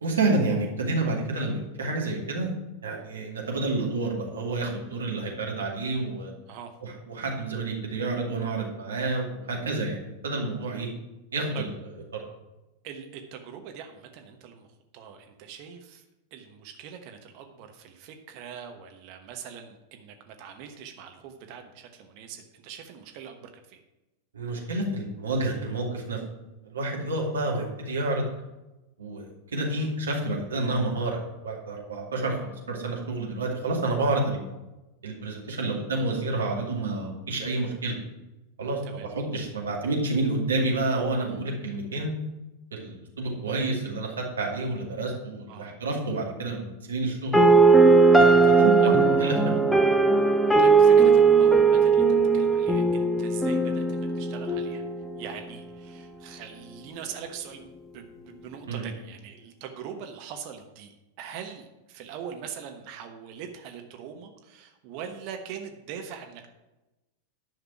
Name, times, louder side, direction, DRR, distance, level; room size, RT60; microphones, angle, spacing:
voice 1, 0.0-2.5 2.8-6.3 6.8-10.9 11.3-11.7 12.1-12.2 24.3-26.2 26.6-28.3 29.0-29.3 29.5-34.4 35.0-37.9 38.6-42.1 42.7-47.4 48.3-49.6 58.7-58.8, right 2 dB, 70° right, -1 dB, 2.4 m, -29 dB
voice 2, 12.8-14.7 14.9-16.0 16.3-23.8 29.7-29.9 38.9-39.1 45.5-45.7 50.6-52.1 52.3-54.8 55.2-66.5, right 8 dB, 45° right, 5 dB, 1.2 m, -42 dB
sound 1, 47.3-55.3, right 4 dB, 5° left, 0.6 m, -19 dB
10.5 x 5.8 x 5.9 m, 1.0 s
figure-of-eight pair, 90°, 0 cm